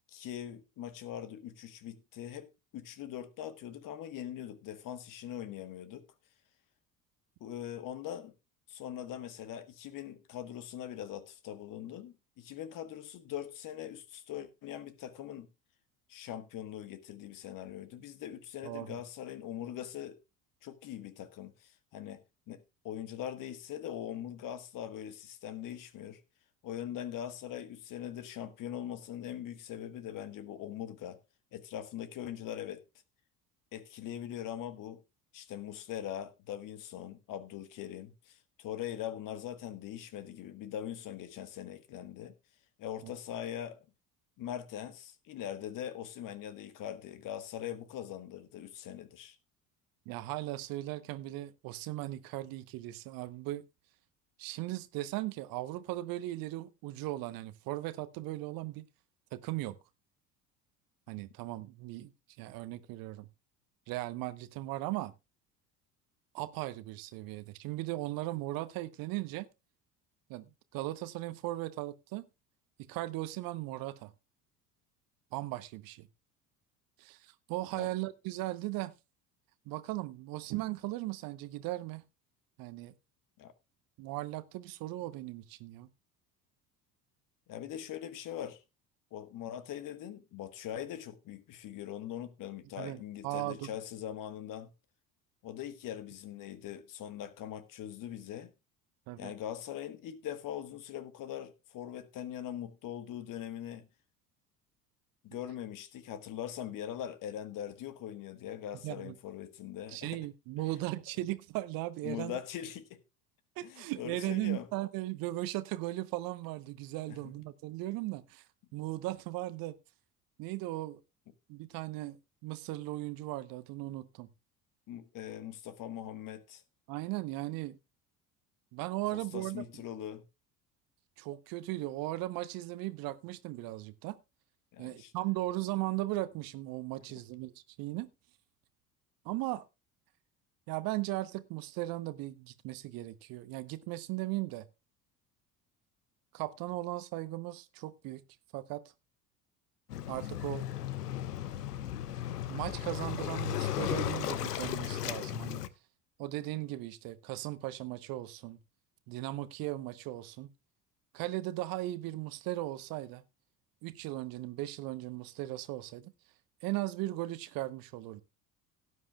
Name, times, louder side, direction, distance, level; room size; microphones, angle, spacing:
voice 1, 0.1-6.1 7.4-8.3 8.7-15.5 16.1-20.2 20.6-22.2 22.5-26.2 26.6-31.2 31.5-32.8 33.7-35.0 35.3-42.3 42.8-43.8 44.4-49.4 77.7-77.9 83.4-83.5 87.5-88.6 89.1-94.7 95.4-98.5 99.2-103.9 105.2-110.3 112.0-113.0 113.6-114.7 117.1-117.2 124.9-126.6 129.1-130.2 134.7-135.1, left 10 dB, 40° left, 1.3 m, -42 dB
voice 2, 18.6-19.0 50.1-53.6 54.4-58.9 59.3-59.8 61.1-62.1 62.4-63.3 63.9-65.1 66.3-69.5 70.3-70.5 70.7-72.3 72.9-74.1 75.3-76.1 77.0-78.9 79.7-82.0 82.6-82.9 84.0-85.9 92.8-93.0 93.2-93.7 99.1-99.3 108.8-109.1 109.9-112.4 113.6-118.4 118.7-119.8 120.4-121.0 121.5-124.3 126.9-127.8 128.7-129.6 131.2-134.2 134.8-137.5 137.8-138.1 139.2-139.6 140.7-144.7 146.3-148.2 148.5-148.8 150.1-150.7 152.5-155.6 156.2-158.6 159.1-160.5 161.1-163.2 163.8-166.1 166.6-168.2, right 17 dB, 45° right, 0.9 m, -37 dB
Waves surf, 149.9-155.7, left 11 dB, 70° left, 0.9 m, -35 dB
17.5 x 9.6 x 2.3 m
figure-of-eight pair, 65°, 48 cm